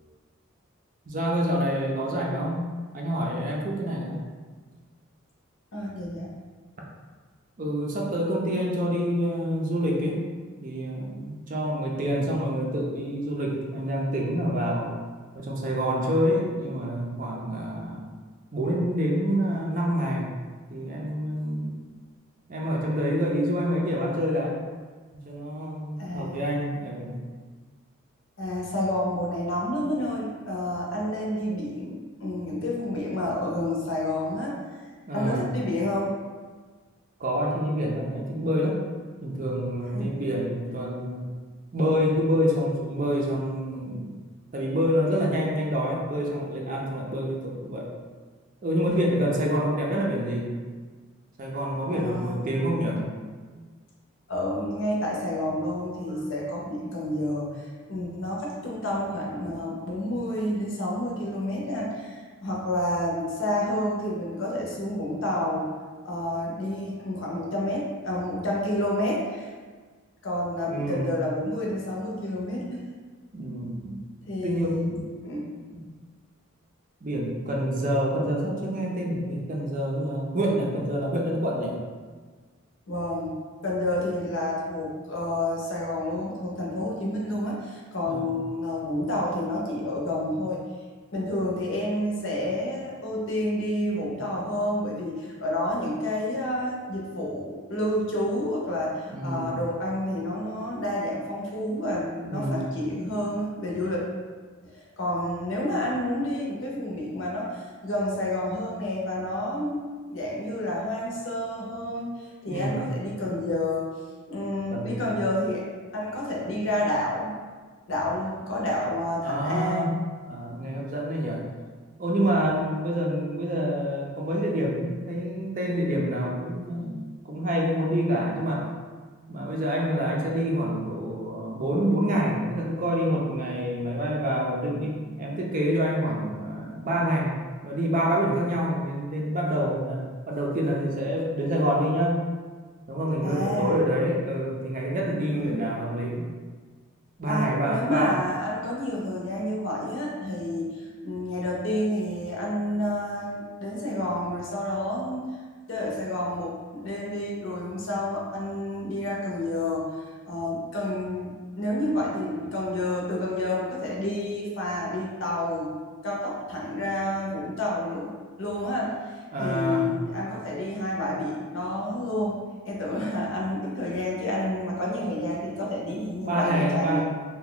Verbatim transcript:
Giang ơi, dạo này có rảnh không? Anh hỏi em Phúc cái này này. Ờ, được ạ. Ừ, sắp tới công ty anh cho đi ờ, du lịch ấy. Thì ờ, cho mọi người tiền xong mọi người tự đi du lịch. Anh đang tính là vào ở trong Sài Gòn chơi ấy. Nhưng mà khoảng uh, bốn đến uh, năm ngày. Thì em em ở trong đấy gợi ý cho anh mấy điểm ăn chơi đã. Cho nó hợp với À, anh. Ừ. à, Sài Gòn mùa này nóng lắm anh ơi. Ờ, anh nên đi biển, ừ, những cái vùng biển mà ở gần Sài Gòn á. Anh có thích À, đi biển không? có anh thích đi biển lắm, anh thích bơi lắm. Bình thường đi biển toàn bơi cứ bơi xong xuống bơi xong, tại vì bơi nó rất là nhanh nhanh đói, bơi xong lên ăn xong lại bơi liên tục như vậy. Ừ, nhưng mà biển gần Sài Gòn đẹp nhất là biển gì? Sài Gòn có biển nào nổi Ờ, tiếng không nhỉ? Ở ngay tại Sài Gòn luôn thì sẽ có biển Cần Giờ. Ừ, nó cách trung tâm khoảng ờ, bốn mươi đến sáu mươi ki lô mét anh. Hoặc là xa hơn thì mình có thể xuống Vũng Tàu, ờ, đi khoảng một trăm mét, uh, một trăm ki lô mét. Còn ờ, biển Cần Giờ là bốn mươi đến sáu mươi ki lô mét. Ừ. Hình như Thì ừ, biển Cần Giờ, Cần Giờ sao chưa nghe tên biển Cần Giờ nhưng mà huyện này, Cần Giờ là huyện đến quận nhỉ? vâng, Cần Giờ thì là thuộc ờ, Sài Gòn luôn, thuộc thành phố Hồ Chí Minh luôn á. Còn À, ờ, Vũng Tàu thì nó chỉ ở gần thôi. Bình thường thì em sẽ ưu tiên đi Vũng Tàu hơn, bởi vì ở đó những cái ờ, dịch vụ lưu trú hoặc là ờ, ừ, đồ ăn thì nó nó đa dạng phong phú và ừ, nó phát triển hơn về du lịch. Còn nếu mà anh muốn đi một cái vùng biển mà nó gần Sài Gòn hơn nè, và nó dạng như là hoang sơ hơn, thì anh có ừ. thể đi Cần Giờ. Ừm, đi Cần Cần Giờ thì anh có thể đi ra đảo đảo có đảo à, Thạnh An. à, nghe hấp dẫn đấy nhỉ. Ồ, nhưng mà bây giờ bây giờ có mấy địa điểm, thấy tên địa điểm nào cũng cũng hay, cũng muốn đi cả, nhưng mà mà bây giờ anh là anh sẽ đi khoảng độ bốn bốn ngày, cứ coi đi một ngày máy bay vào một định đi, em thiết kế cho anh khoảng uh, ba ngày và đi ba bãi biển khác nhau. Nên, nên bắt đầu bắt đầu tiên là mình sẽ đến Sài Gòn đi nhá, đúng không, mình luôn buổi tối ở À, đấy. Ừ, thì ngày thứ nhất thì đi biển ừm. nào hợp lý? Ba ngày À, nếu ba mà ba anh có nhiều thời gian như vậy á, thì ngày đầu tiên thì anh ờ, đến Sài Gòn, rồi sau đó chơi ở Sài Gòn một đêm đi, rồi hôm sau anh đi ra Cần Giờ. Ờ, Cần Nếu như vậy thì Cần Giờ từ Cần Giờ mình có thể đi phà, đi tàu cao tốc thẳng ra Vũng Tàu luôn luôn á. Thì à, anh có thể đi hai bãi biển đó luôn. Em tưởng là anh ít thời gian, chứ anh mà có nhiều thời gian thì có thể đi như Ba vậy để ngày trải ba nghiệm.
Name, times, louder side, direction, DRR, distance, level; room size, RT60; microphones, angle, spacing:
voice 1, 1.1-2.6 2.9-4.2 7.6-10.2 10.6-14.9 15.3-18.0 18.5-20.3 20.7-21.8 22.5-24.6 25.1-27.2 35.1-35.5 37.2-38.9 39.2-41.2 41.7-44.2 44.5-47.9 48.6-50.5 51.4-53.1 56.1-56.3 70.6-71.1 73.3-74.0 74.4-75.0 75.7-75.8 77.0-81.8 88.0-88.3 99.1-99.5 102.2-102.6 112.5-112.9 114.7-115.1 119.2-120.0 120.3-121.5 122.0-128.7 129.3-137.4 137.6-142.2 142.9-146.2 147.2-148.2 169.3-169.9 176.2-177.0, equal, 40° right, -2 dB, 0.5 m, -27 dB
voice 2, 5.7-6.3 26.0-26.5 28.4-34.6 35.1-36.1 39.9-40.2 48.9-49.0 51.9-52.4 54.3-57.6 57.9-65.6 66.0-69.5 70.2-72.8 74.3-75.5 82.9-83.3 83.6-90.6 91.1-104.1 104.6-113.9 114.3-115.7 115.9-117.3 117.9-119.9 122.3-122.6 143.2-143.8 145.3-145.7 147.3-155.3 155.7-165.7 166.0-168.1 168.4-172.4 172.6-177.0, left 1 dB, 65° left, -3 dB, 0.7 m, -29 dB
2.8 x 2.2 x 3.8 m, 1.5 s
head